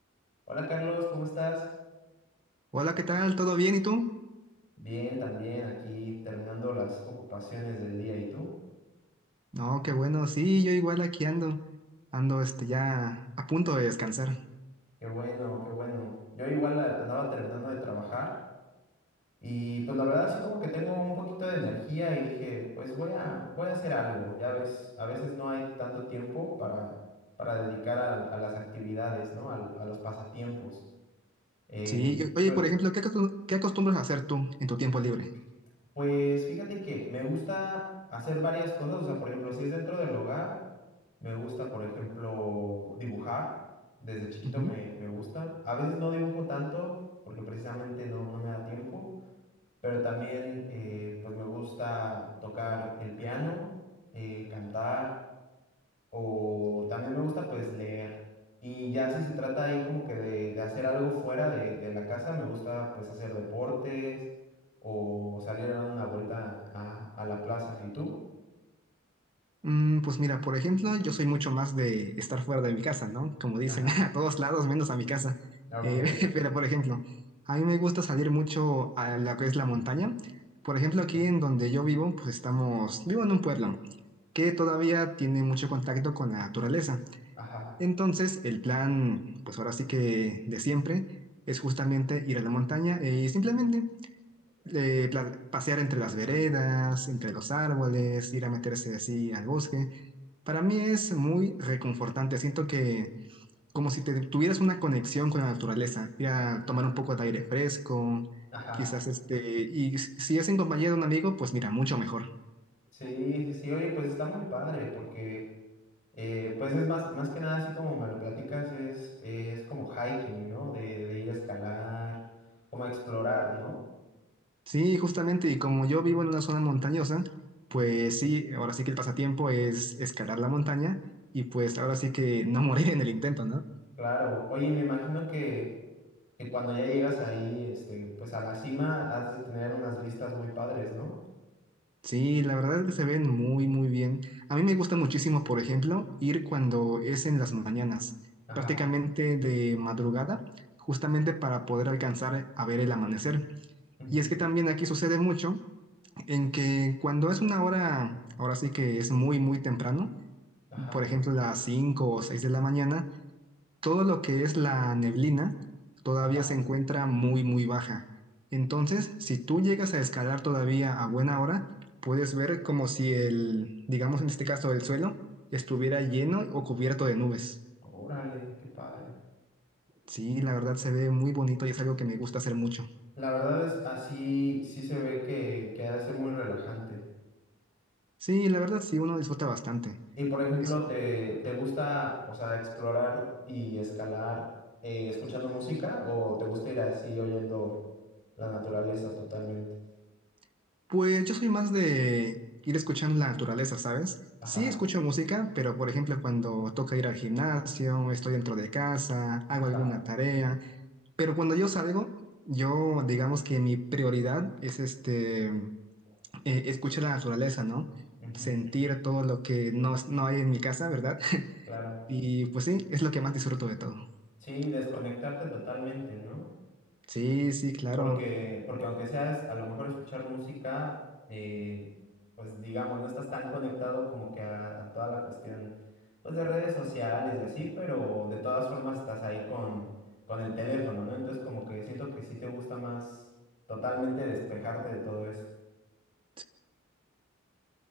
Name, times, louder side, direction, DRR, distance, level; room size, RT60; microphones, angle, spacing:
voice 1, 0.5-1.7 4.8-8.5 15.0-18.3 19.4-26.9 27.4-30.8 31.7-32.1 32.5-32.6 36.0-40.6 41.2-43.5 44.0-46.9 47.3-49.1 49.8-53.7 54.1-55.1 56.1-58.2 58.6-64.2 64.8-68.1 73.7-73.9 75.7-76.1 81.1-81.2 87.4-87.7 108.5-108.9 112.9-115.4 116.1-122.2 122.7-123.8 127.7-128.0 134.0-135.7 136.4-141.1 148.5-148.7 154.0-154.3 160.7-161.0 166.2-166.5 177.8-178.5 178.8-179.1 183.2-187.0 190.2-194.5 194.8-197.8 198.4-199.7 204.4-204.7 209.6-209.9 218.2-218.6 221.7-222.0 224.4-226.5 228.0-230.9 231.3-231.8 232.4-235.8 236.2-239.9 240.3-243.2 243.7-245.4, left 1 dB, 30° left, -3 dB, 7.6 m, -34 dB
voice 2, 2.7-4.0 9.5-11.6 12.1-14.4 31.9-35.3 44.4-44.7 69.6-75.3 75.8-77.0 77.5-80.1 80.6-83.8 84.3-87.0 87.8-89.2 89.5-91.1 91.5-93.9 94.6-100.0 100.5-103.1 103.7-108.3 108.8-112.3 124.7-127.2 127.7-130.9 131.3-133.6 142.0-148.1 148.6-150.4 150.8-153.5 154.1-155.6 156.3-160.1 160.8-163.0 163.8-165.5 166.0-168.0 168.5-171.6 172.0-175.1 175.5-177.6 180.1-182.9 188.2-189.9 190.6-190.9 200.9-202.4 202.7-204.1 204.5-210.7 211.2-212.1 212.5-215.7 216.3-217.9 218.3-221.5 222.1-224.0 227.1-228.2 246.4-246.5, right 1 dB, 25° right, 10 dB, 1.1 m, -29 dB
28.0 x 12.5 x 7.6 m, 1.1 s
head